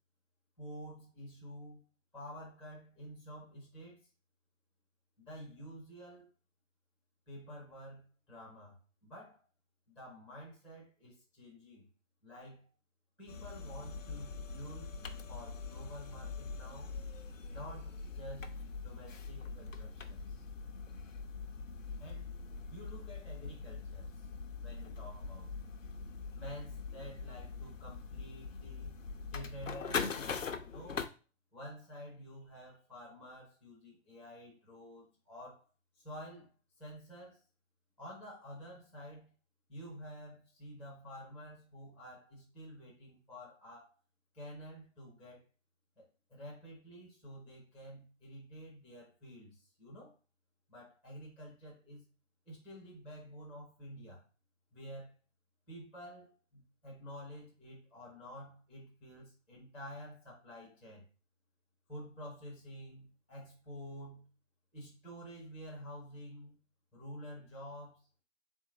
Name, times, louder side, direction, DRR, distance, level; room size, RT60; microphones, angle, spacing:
voice 1, 0.6-1.8 2.1-4.1 5.2-6.3 7.3-9.4 9.9-11.9 12.2-12.7 13.2-14.9 15.3-16.9 17.5-18.6 18.8-20.4 22.0-22.3 22.7-24.1 24.6-25.5 26.3-29.0 29.3-30.2 30.5-31.1 31.5-35.7 35.9-36.5 36.8-37.4 38.0-39.3 39.7-44.0 44.3-45.4 46.0-50.1 50.7-52.0 52.5-54.2 54.7-55.2 55.7-61.0 61.9-64.3 64.7-66.6 66.9-68.2, equal, 5° right, -3 dB, 0.6 m, -50 dB
sound 1, 13.3-31.0, left 5 dB, 90° left, 0.7 m, -42 dB
3.6 x 3.0 x 3.7 m, 0.35 s
figure-of-eight pair, 145°, 38 cm